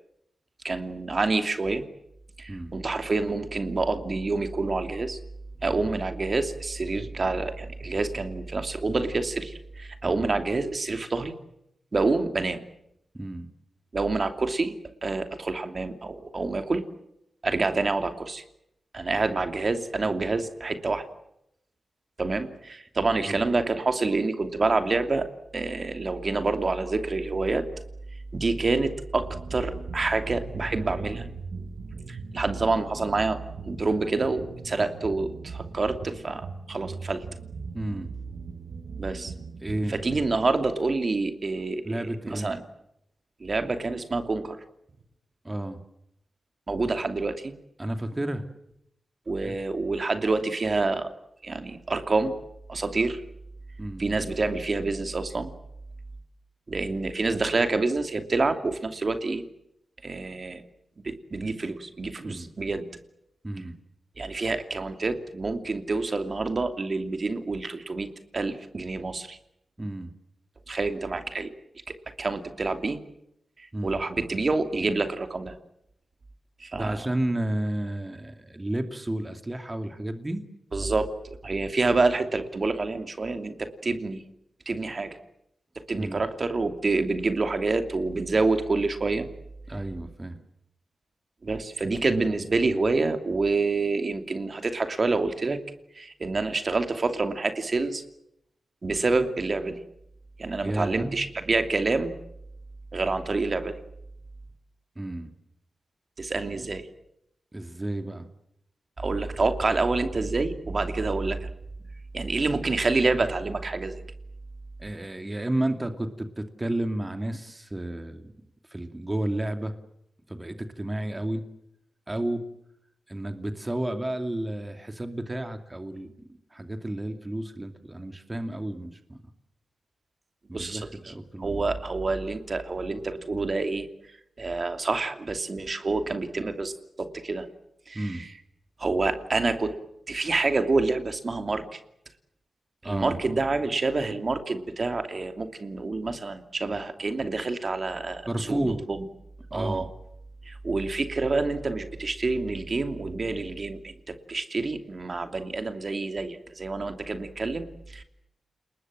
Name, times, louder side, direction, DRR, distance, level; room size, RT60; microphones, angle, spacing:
voice 1, 0.6-1.8 2.4-5.2 5.6-11.3 11.9-12.6 13.9-14.7 15.0-16.8 17.4-18.4 18.9-21.0 22.2-25.3 25.5-27.7 28.3-31.3 32.1-33.4 33.7-37.2 39.0-39.3 39.9-42.6 43.4-44.6 46.7-47.5 49.3-51.1 51.4-52.3 52.7-53.2 54.0-55.5 56.7-59.4 60.0-60.6 61.0-62.9 64.2-68.1 68.3-69.4 70.7-71.5 71.9-73.0 73.6-75.5 76.6-77.0 80.7-84.2 84.7-85.2 85.7-89.3 91.4-95.6 95.9-98.0 98.8-99.8 100.4-102.1 102.9-103.8 106.2-106.9 109.0-111.5 112.1-114.0 130.5-130.9 131.4-133.9 134.4-136.7 137.0-137.5 137.9-138.3 138.8-139.7 140.1-141.8 142.8-149.0 149.5-149.9 150.5-158.0, right 3 dB, 45° right, 7 dB, 2.8 m, -27 dB
voice 2, 13.1-13.5 23.3-23.4 37.7-38.1 39.6-39.9 41.9-42.5 45.4-45.8 47.8-48.5 49.4-49.5 53.8-54.1 62.2-62.5 63.4-63.8 69.8-70.1 73.7-74.0 76.7-80.5 86.0-86.2 89.7-90.4 100.6-101.2 105.0-105.3 107.5-108.3 114.8-118.3 118.7-119.7 120.3-121.4 122.1-122.4 123.1-129.2 130.5-131.7 137.9-138.2 142.8-143.2 148.3-148.9 149.5-149.8, right 1 dB, 20° right, 7 dB, 2.5 m, -31 dB
sound 1, 29.2-40.3, right 5 dB, 75° right, 1.9 m, -39 dB
29.5 x 20.5 x 7.6 m, 0.78 s
cardioid pair, 75°, 0 cm